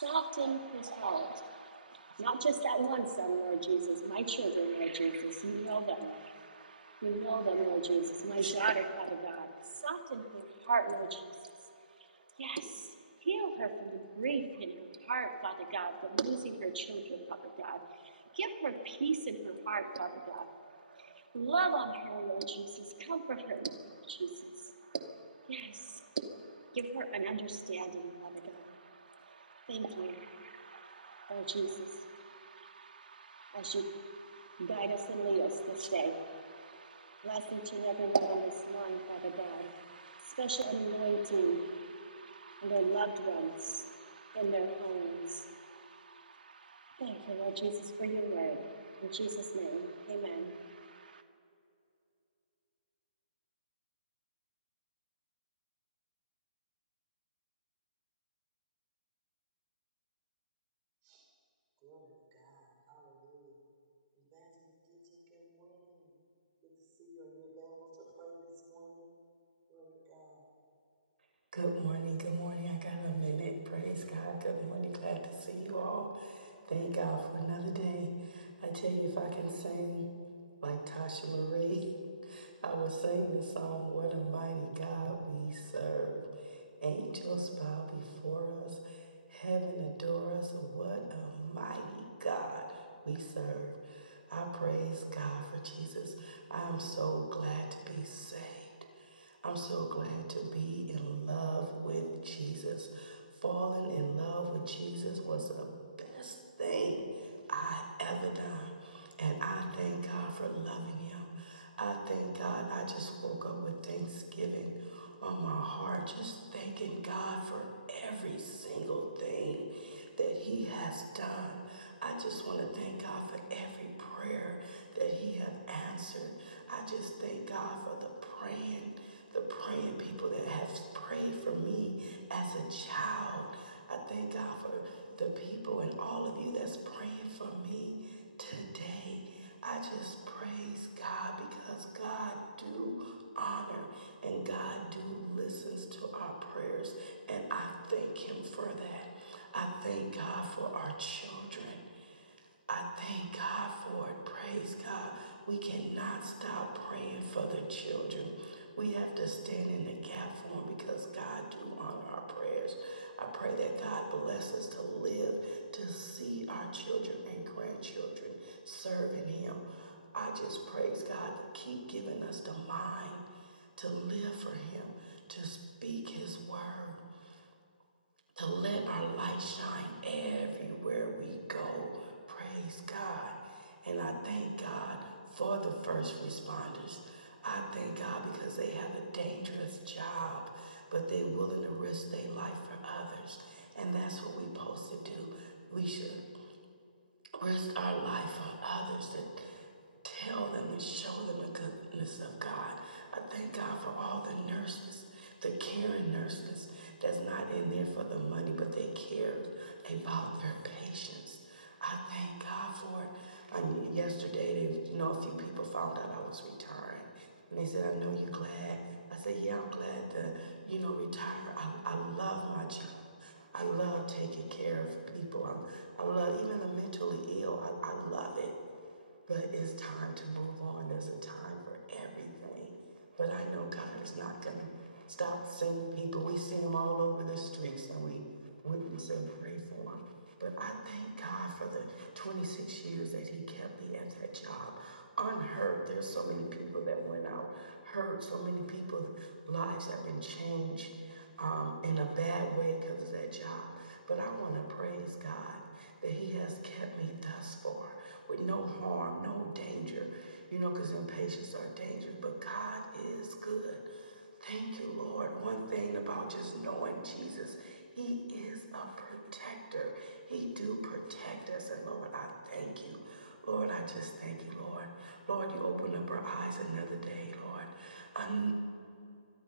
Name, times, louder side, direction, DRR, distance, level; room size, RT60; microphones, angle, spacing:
voice 1, 0.0-11.3 12.4-12.9 13.2-24.5 24.9-25.2 25.5-26.1 26.7-51.2, right 4 dB, 70° right, 5 dB, 2.5 m, -36 dB
voice 2, 61.8-63.5 64.3-66.0 67.0-67.9 68.2-69.1 69.7-70.4, right 2 dB, 15° right, 0 dB, 4.9 m, -55 dB
voice 3, 71.5-80.1 80.6-81.8 82.2-98.7 99.0-105.7 106.0-152.3 152.7-177.5 178.4-196.5 197.3-199.7 200.0-218.8 219.1-228.5 229.3-232.7 233.1-238.2 238.6-240.0 240.4-278.5, right 3 dB, 90° right, 3 dB, 6.0 m, -37 dB
29.5 x 24.5 x 5.7 m, 2.5 s
hypercardioid pair, 175°, 5 cm